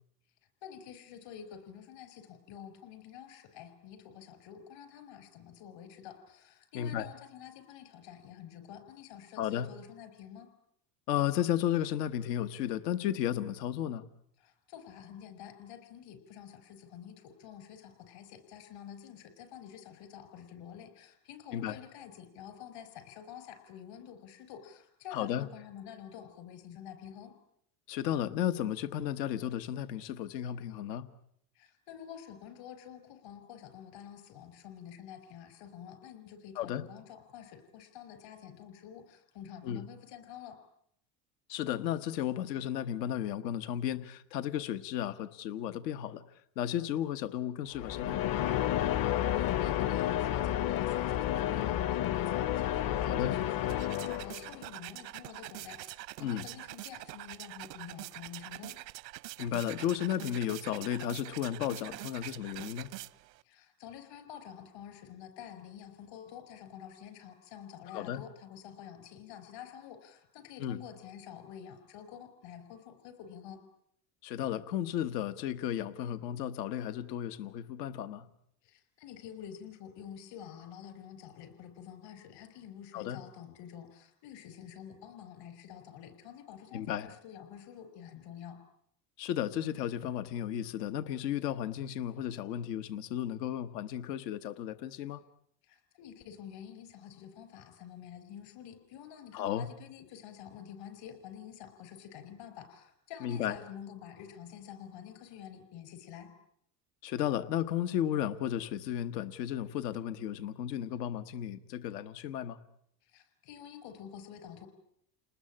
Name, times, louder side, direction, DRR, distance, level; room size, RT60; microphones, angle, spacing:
voice 1, 0.6-10.5 14.4-27.3 31.5-40.6 49.3-58.8 63.4-73.6 78.6-88.6 95.6-106.3 113.0-114.7, left 9 dB, 60° left, 10 dB, 5.7 m, -48 dB
voice 2, 6.7-7.1 9.4-9.7 11.1-14.0 21.5-21.8 25.1-25.5 27.9-31.1 36.5-36.8 39.6-39.8 41.5-46.2 46.6-48.5 53.0-53.4 56.2-56.4 59.4-62.9 67.9-68.2 70.6-70.8 74.2-78.3 82.9-83.2 86.7-87.1 89.2-95.2 99.3-99.7 103.2-103.6 107.0-112.6, left 10 dB, 80° left, 11 dB, 1.4 m, -34 dB
sound 1, 47.7-54.6, left 12 dB, 45° left, 1.0 m, -31 dB
sound 2, 53.3-63.4, right 19 dB, 85° right, 1.0 m, -45 dB
29.5 x 20.0 x 8.8 m, 0.73 s
supercardioid pair, 90°, 48 cm